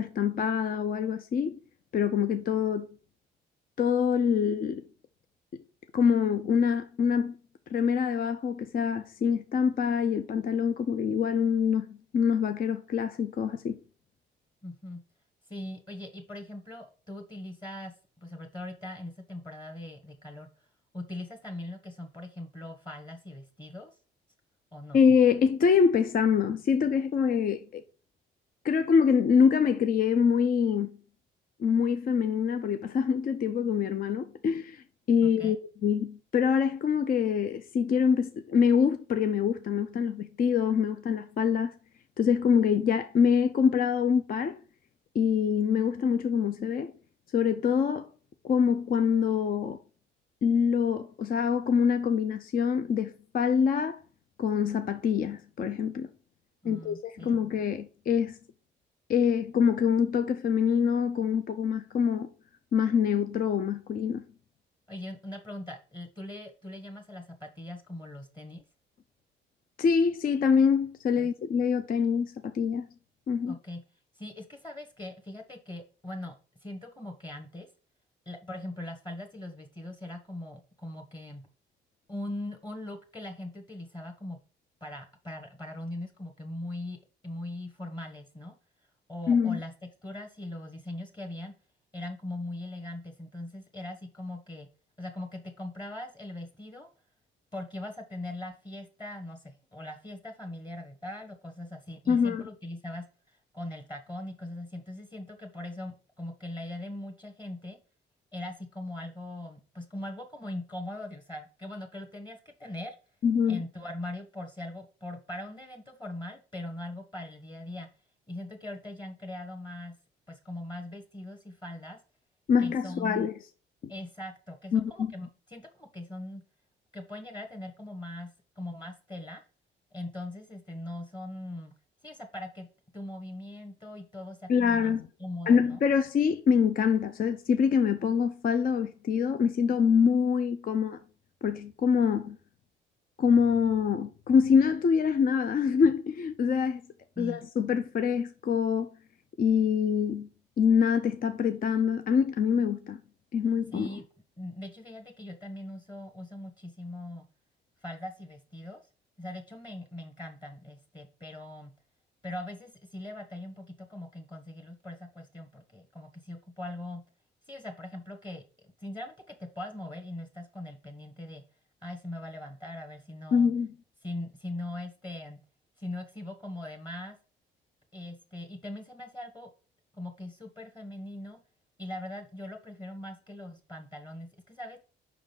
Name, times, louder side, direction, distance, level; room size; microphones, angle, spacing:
voice 1, 0.0-1.6 1.9-2.9 3.8-4.9 5.9-7.4 7.7-13.8 24.9-27.8 28.6-30.9 31.6-41.8 42.2-44.6 45.1-46.9 47.3-48.1 48.4-49.8 50.4-54.0 54.4-56.1 56.6-58.4 59.1-62.3 62.7-64.2 69.8-72.9 73.3-73.5 89.3-89.6 102.1-102.4 113.2-113.6 122.5-123.3 123.8-123.9 124.7-125.1 134.5-135.1 135.5-141.0 141.4-142.4 143.2-146.8 147.2-148.9 149.4-150.3 150.6-153.0 153.3-153.9 173.3-173.7, left 7 dB, 45° left, 0.5 m, -25 dB
voice 2, 14.6-15.0 15.5-17.9 18.2-20.5 20.9-23.9 24.7-25.0 35.4-35.6 56.6-57.4 64.9-68.6 71.2-71.3 73.5-73.8 74.1-76.3 76.6-77.7 78.2-81.4 82.1-84.4 84.8-87.0 87.2-88.5 89.1-91.5 91.9-94.7 95.0-96.9 97.5-107.8 108.3-112.9 113.5-117.9 118.3-119.9 120.3-122.0 122.6-123.3 123.9-126.4 126.9-128.3 128.6-129.4 129.9-131.7 132.0-132.7 132.9-134.9 135.2-135.8 147.1-147.4 153.7-154.1 154.4-157.3 157.8-158.8 159.2-161.7 162.2-167.0 167.5-168.4 168.8-171.4 171.8-173.5 174.0-175.4 175.8-177.2 177.9-179.5 179.9-181.4 181.8-184.8, left 1 dB, 20° left, 1.4 m, -40 dB
5.5 x 3.9 x 5.2 m
cardioid pair, 90°, 20 cm